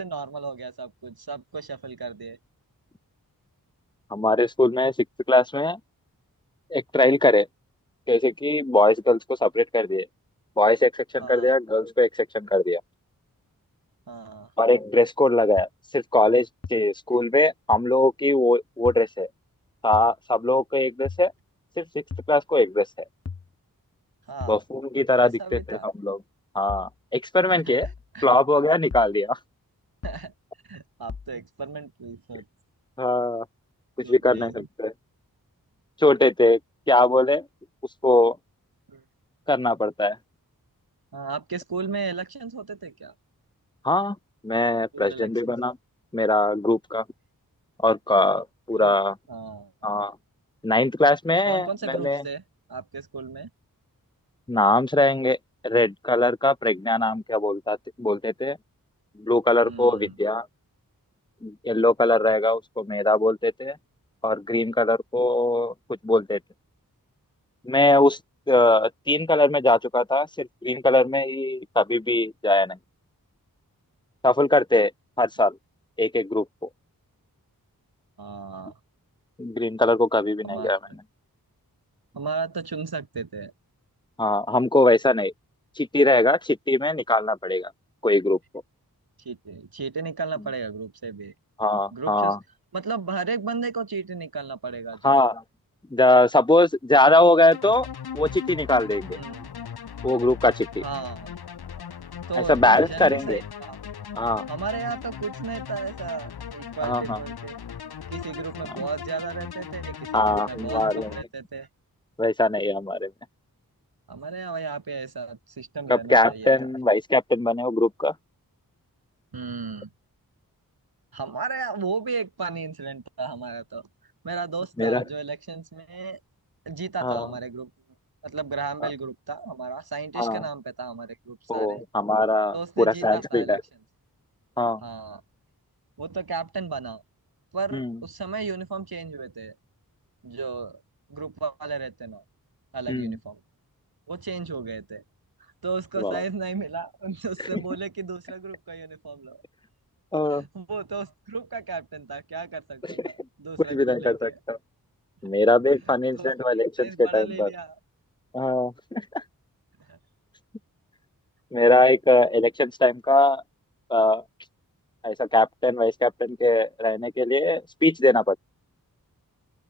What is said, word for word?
Normal हो गया सब कुछ, सबको शफल कर दिए। हमारे स्कूल में सिक्स क्लास में एक ट्रायल करे, जैसे कि बॉयज गर्ल्स को सेपरेट कर दिए, बॉयज एक सेक्शन कर हाँ दिया, गर्ल्स को एक सेक्शन कर दिया, हाँ और एक ड्रेस कोड लगाया। सिर्फ कॉलेज स्कूल में हम लोगों की वो वो ड्रेस है, सा- सब लोगों को एक ड्रेस है, सिर्फ सिक्स क्लास को एक ड्रेस है। हाँ। बफून की तरह ऐसा दिखते भी थे था। हम लोग। हाँ, एक्सपेरिमेंट किए, फ्लॉप हो गया, निकाल दिया। आप तो एक्सपेरिमेंट रिसर्च। हाँ, कुछ भी कर नहीं सकते, छोटे थे, क्या बोले, उसको करना पड़ता है। हाँ, आपके स्कूल में इलेक्शंस होते थे क्या? हाँ, मैं स्कूल प्रेसिडेंट भी इलेक्शंस। बना मेरा ग्रुप का, और का पूरा। तो हाँ, हाँ, नाइन्थ क्लास में कौन कौन से मैंने, ग्रुप्स थे आपके स्कूल में? नाम्स रहेंगे, रेड कलर का प्रज्ञा नाम क्या बोलता थे, बोलते थे, ब्लू कलर को हम्म। विद्या, येलो कलर रहेगा उसको मेधा बोलते थे, और ग्रीन कलर को कुछ बोलते थे। मैं उस अ, तीन कलर में जा चुका था, सिर्फ ग्रीन कलर में ही कभी भी जाया नहीं। सफल करते हैं हर साल एक एक ग्रुप को, हाँ। ग्रीन कलर को कभी भी नहीं हमारा गया मैंने। हमारा तो चुन सकते थे। हाँ, हमको वैसा नहीं, चिट्ठी रहेगा, चिट्ठी में निकालना पड़ेगा कोई ग्रुप को। चीटे चीटे निकालना पड़ेगा ग्रुप से भी। हाँ ग्रुप से हाँ मतलब हर एक बंदे को चीटे निकालना पड़ेगा जो। हाँ, सपोज ज्यादा हो गए तो वो चिट्ठी निकाल देंगे, वो ग्रुप का चिट्ठी, हाँ तो ऐसा बैलेंस जन करेंगे। सही। हाँ हमारे यहाँ तो कुछ नहीं था ऐसा, हाँ इक्वालिटी हाँ इक्वालिटी। किसी ग्रुप में हाँ बहुत ज्यादा रहते थे, किसी ग्रुप हाँ, में बहुत हमारे कम में रहते थे। वैसा नहीं है हमारे में। हमारे यहाँ यहाँ पे ऐसा सिस्टम कब रहना चाहिए था। कैप्टन वाइस कैप्टन बने हो ग्रुप का? हम्म। हमारे यहाँ वो भी एक फनी इंसिडेंट था हमारा तो। मेरा दोस्त था मेरा, जो इलेक्शंस में जीता था हाँ हमारे ग्रुप। मतलब ग्राहम हाँ बेल ग्रुप था हमारा, साइंटिस्ट के हाँ, नाम पे था हमारे ग्रुप तो सारे। हमारा तो उसने पूरा जीता था संस्कृत है। इलेक्शंस। हाँ। हाँ, वो तो कैप्टन बना। पर हम्म उस समय यूनिफॉर्म चेंज हुए थे, जो ग्रुप वाले रहते ना, अलग हम्म यूनिफॉर्म, वो चेंज हो गए थे। तो उसको वाह। साइज नहीं मिला, उससे बोले कि दूसरा ग्रुप का यूनिफॉर्म लो। हाँ, वो तो उस ग्रुप का कैप्टन था, क्या कर सकता था कुछ दूसरा भी ग्रुप नहीं कर लेके। सकता। मेरा भी एक फनी तो इंसिडेंट हुआ उसने इलेक्शंस साइज के बड़ा टाइम ले पर। लिया। हाँ, मेरा एक इलेक्शंस टाइम का अ, ऐसा कैप्टन वाइस कैप्टन के रहने के लिए स्पीच देना पड़ता।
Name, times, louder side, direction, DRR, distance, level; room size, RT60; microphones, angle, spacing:
voice 1, 0.0-2.4 11.2-11.5 14.1-14.5 24.3-24.6 25.2-25.9 27.5-27.9 28.1-28.3 30.0-30.3 30.7-32.4 34.0-34.7 38.9-39.0 41.1-43.1 44.9-45.3 48.7-49.0 49.3-49.7 51.5-52.4 52.7-53.5 59.6-60.1 78.2-78.7 80.4-80.9 82.1-83.5 89.2-91.3 91.9-92.4 92.7-95.1 99.1-99.5 100.8-101.3 102.3-103.8 104.5-107.6 108.1-111.7 114.1-116.5 119.3-119.9 121.1-123.9 124.2-126.2 126.7-127.7 128.2-131.9 132.5-133.6 134.8-135.2 136.0-137.0 137.5-139.6 140.2-140.8 141.1-142.2 142.7-143.4 144.1-145.0 145.6-149.4 150.3-154.4 155.2-155.3 155.9-157.7 159.9-160.0, right 4 dB, 75° right, 4.3 m, -33 dB
voice 2, 4.1-4.9 5.3-5.8 6.7-7.5 8.1-10.1 10.6-12.8 14.6-15.7 15.9-19.3 19.8-21.3 21.8-22.0 22.3-22.9 24.5-26.2 26.5-27.9 28.2-29.4 33.0-33.4 34.1-34.9 36.0-36.6 36.9-37.4 38.0-38.4 39.5-40.2 43.8-44.2 44.4-45.8 46.1-47.0 47.8-49.1 49.8-50.1 50.6-52.2 54.5-55.4 55.6-58.6 59.2-60.5 61.4-63.8 64.2-65.7 66.0-66.4 67.6-68.2 68.5-72.8 74.2-74.9 75.2-75.6 76.0-76.7 79.4-80.8 84.2-85.3 85.8-87.7 88.0-88.4 91.6-92.4 95.0-95.4 95.9-97.9 98.1-99.2 100.0-100.8 102.5-103.4 104.2-104.4 106.8-107.2 110.1-111.1 112.2-113.1 115.9-118.1 124.8-125.0 127.0-127.3 130.2-130.4 131.5-133.6 134.6-134.8 137.7-137.9 142.9-143.1 146.0-146.2 147.5-147.6 150.1-150.4 153.7-154.6 155.2-157.5 158.3-159.2 161.5-163.4 163.9-164.2 165.0-168.4, left 2 dB, 15° left, 0.6 m, -21 dB
sound 1, 15.6-15.7 16.6-16.7 17.7-17.8 18.9-19.0 19.9-20.1 21.1-21.3 22.1-22.3 23.3-23.5 24.4-24.6 25.5-25.8 26.7-26.9 27.8-28.0 28.9-29.1 30.0-30.3 31.1-31.3, left 5 dB, 45° left, 0.8 m, -35 dB
sound 2, 97.5-111.2, left 7 dB, 85° left, 0.9 m, -38 dB
open air
wide cardioid pair, 60°, 37 cm